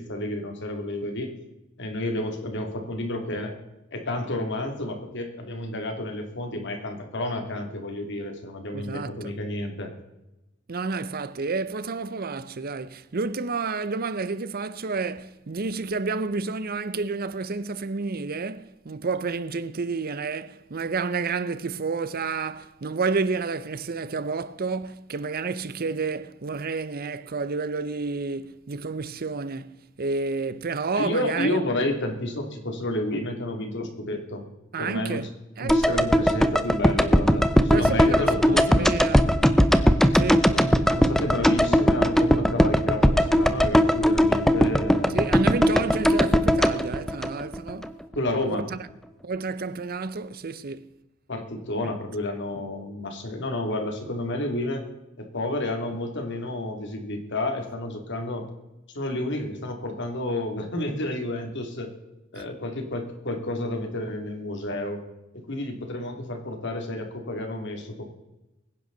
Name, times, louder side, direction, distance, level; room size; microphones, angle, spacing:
voice 1, 0.0-1.3 1.8-3.5 3.9-9.9 30.9-34.4 34.8-35.3 35.6-38.9 40.5-45.2 48.1-48.6 51.3-54.8 55.2-58.5 58.9-61.9 62.3-65.0 65.3-68.1, left 1 dB, 60° left, 2.7 m, -30 dB
voice 2, 8.7-9.3 10.7-31.6 34.7-35.3 35.6-36.1 37.7-39.2 40.1-40.6 45.1-47.9 48.5-48.9 49.2-50.9 51.8-51.9 62.3-62.4, right 4 dB, 45° right, 0.6 m, -30 dB
sound 1, 35.7-47.9 48.1-48.2, equal, ahead, 0.7 m, -20 dB
24.0 x 10.5 x 4.0 m
head